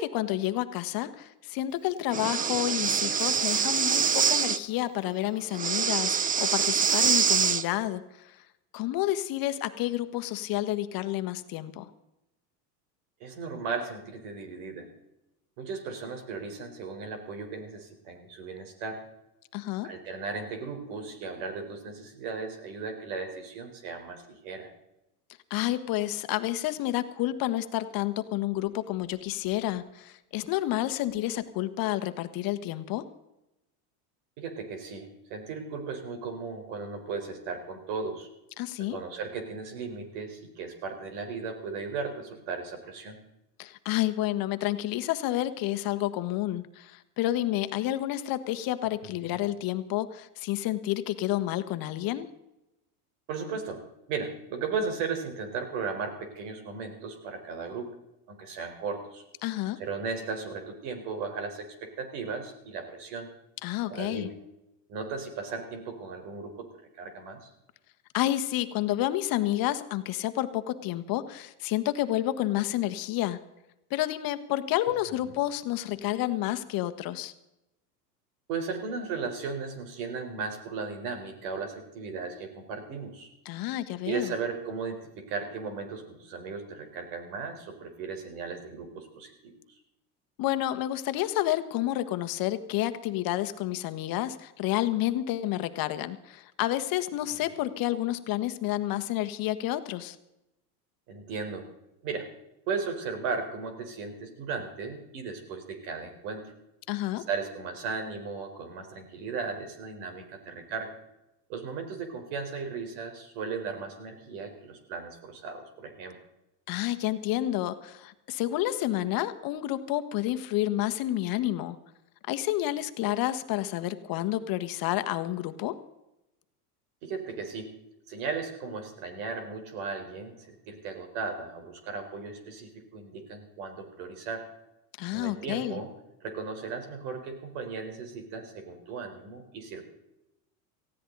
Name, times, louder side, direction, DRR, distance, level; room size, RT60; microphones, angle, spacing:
voice 1, 0.0-8.3 8.7-11.9 19.5-19.9 25.5-33.1 38.6-39.0 43.6-52.3 59.4-59.8 63.6-64.3 68.1-73.4 73.9-77.3 83.4-84.3 90.4-100.2 106.9-107.2 116.7-121.8 122.3-125.8 135.0-135.8, left 14 dB, 45° left, 11 dB, 1.3 m, -30 dB
Breathing, 2.1-4.6 5.5-7.6, right 7 dB, 20° right, 0.6 m, -25 dB
voice 2, 13.2-14.9 15.6-19.0 19.8-24.7 34.4-38.3 38.8-43.2 49.0-49.4 53.3-53.8 54.1-57.9 58.3-59.2 59.8-63.3 63.9-64.3 64.9-66.7 67.0-67.5 75.2-75.3 78.5-83.3 84.0-89.5 97.3-97.5 101.1-101.7 102.0-102.3 102.7-106.5 107.1-111.0 111.5-116.2 127.0-127.7 128.1-134.5 135.1-135.9 136.2-139.8, right 5 dB, 65° right, 6 dB, 4.2 m, -36 dB
18.5 x 15.5 x 4.0 m, 0.91 s
hypercardioid pair, 105°, 47 cm